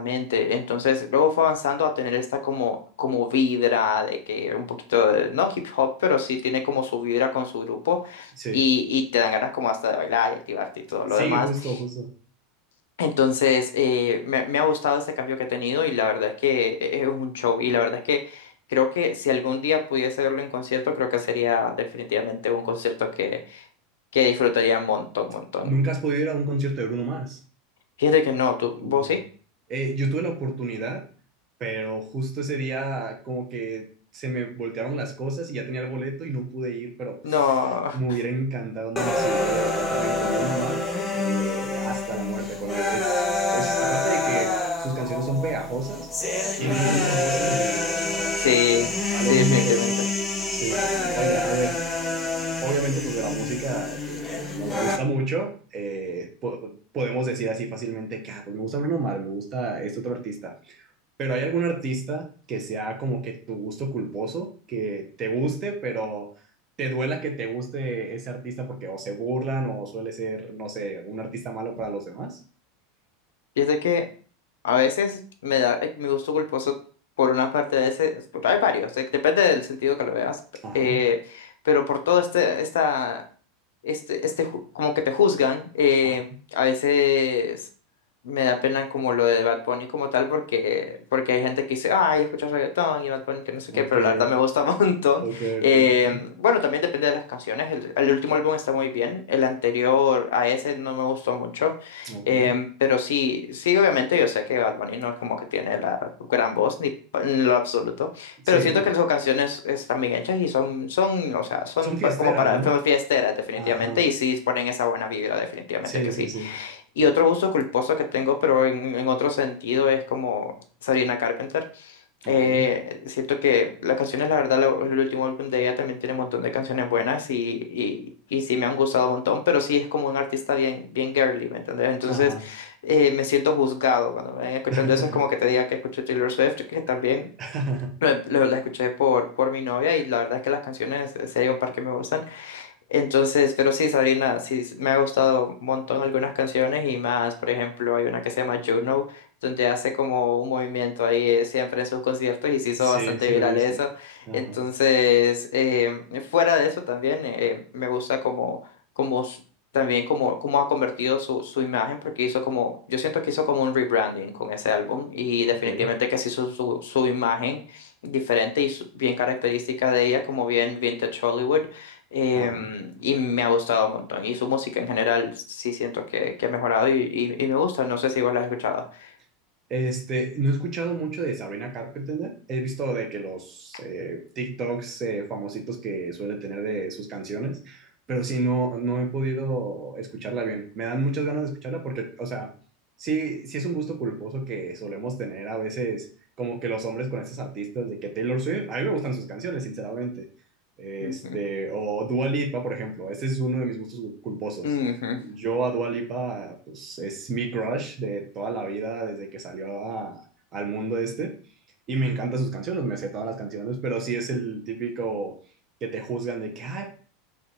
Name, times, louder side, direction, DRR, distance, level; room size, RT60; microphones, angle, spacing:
voice 1, 0.0-11.5 13.0-23.6 24.1-25.7 28.0-29.2 37.2-38.0 39.3-39.4 46.6-47.0 48.4-48.9 49.2-49.9 73.6-74.1 74.6-76.8 77.2-80.4 80.7-83.2 83.8-86.3 86.5-87.6 88.2-95.2 95.6-120.5 120.8-122.0 122.3-137.3 138.0-158.6 159.0-159.4 159.7-179.1 201.0-201.4 204.6-205.2, left 7 dB, 75° left, 8 dB, 0.4 m, -23 dB
voice 2, 11.1-12.1 25.6-27.4 28.8-29.2 29.7-31.1 31.6-37.5 37.9-43.2 43.5-46.1 46.6-48.5 49.1-50.0 50.5-51.8 52.6-60.9 61.2-66.3 66.8-72.4 80.6-81.0 86.0-86.2 93.7-94.3 95.2-96.1 102.1-102.5 108.5-108.9 111.8-112.7 113.6-114.0 115.9-116.5 122.2-122.7 132.0-132.4 134.7-135.3 137.4-138.0 152.8-153.8 154.3-154.6 165.5-165.9 172.3-172.7 179.7-192.5 193.0-196.1 196.4-200.3 200.8-204.8 205.2-210.2 210.5-211.4 211.9-215.4 215.8-216.9, right 3 dB, 40° right, 4 dB, 0.6 m, -29 dB
sound 1, 39.0-55.0, left 2 dB, 20° left, 0.5 m, -27 dB
2.5 x 2.2 x 2.7 m, 0.41 s
hypercardioid pair, 85°, 0 cm